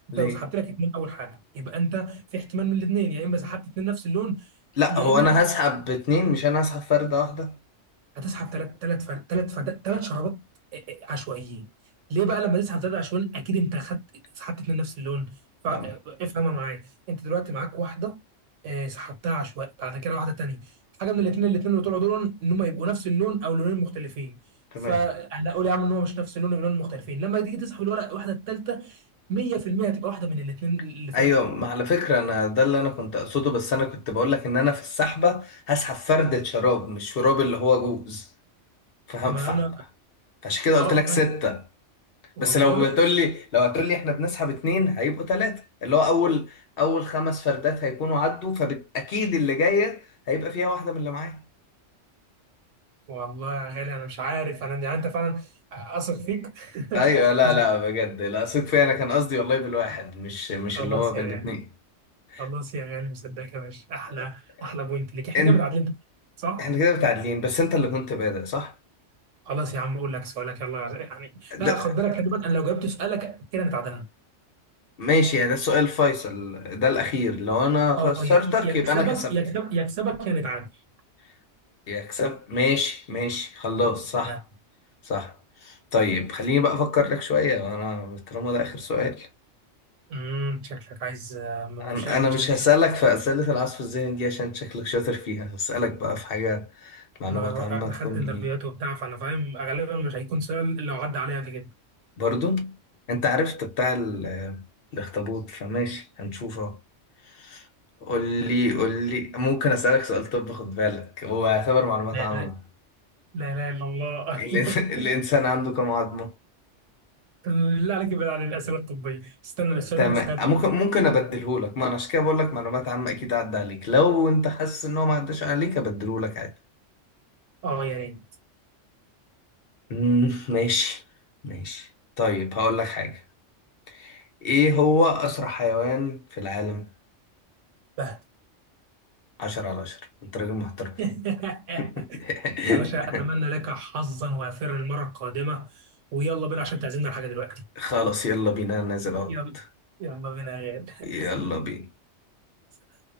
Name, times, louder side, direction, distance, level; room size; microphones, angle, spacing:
voice 1, 0.2-4.4 4.9-5.4 8.2-10.4 10.7-11.6 12.1-14.0 14.4-15.3 15.6-18.2 18.6-20.6 21.0-24.4 24.9-29.0 29.3-31.3 39.3-39.8 40.8-41.2 42.4-43.0 53.1-57.1 57.4-57.6 60.7-61.5 62.4-65.9 66.4-66.7 69.5-74.0 78.0-80.7 84.2-84.4 90.1-92.5 97.3-101.7 112.1-112.5 113.3-115.1 117.4-120.6 127.6-128.2 138.0-138.2 141.0-142.2 142.7-145.7 146.1-147.6 149.3-149.6 150.0-151.5, right 4 dB, 80° right, 1.1 m, -29 dB
voice 2, 4.8-7.5 15.7-15.9 24.7-25.0 31.1-38.3 39.1-39.6 40.4-41.6 42.4-51.4 56.9-61.6 62.3-62.5 64.6-64.7 65.3-65.7 66.6-68.7 71.5-71.8 75.0-79.3 81.9-84.4 85.0-85.3 85.7-89.3 91.8-98.5 102.2-102.7 103.1-104.6 104.9-106.8 107.4-107.6 108.1-112.6 114.4-116.3 120.0-126.5 129.9-131.0 131.4-131.9 132.2-133.2 133.9-136.9 139.4-141.0 141.8-143.3 147.8-149.6 151.0-151.9, left 4 dB, 55° left, 0.9 m, -24 dB
2.3 x 2.2 x 2.5 m
omnidirectional pair, 1.3 m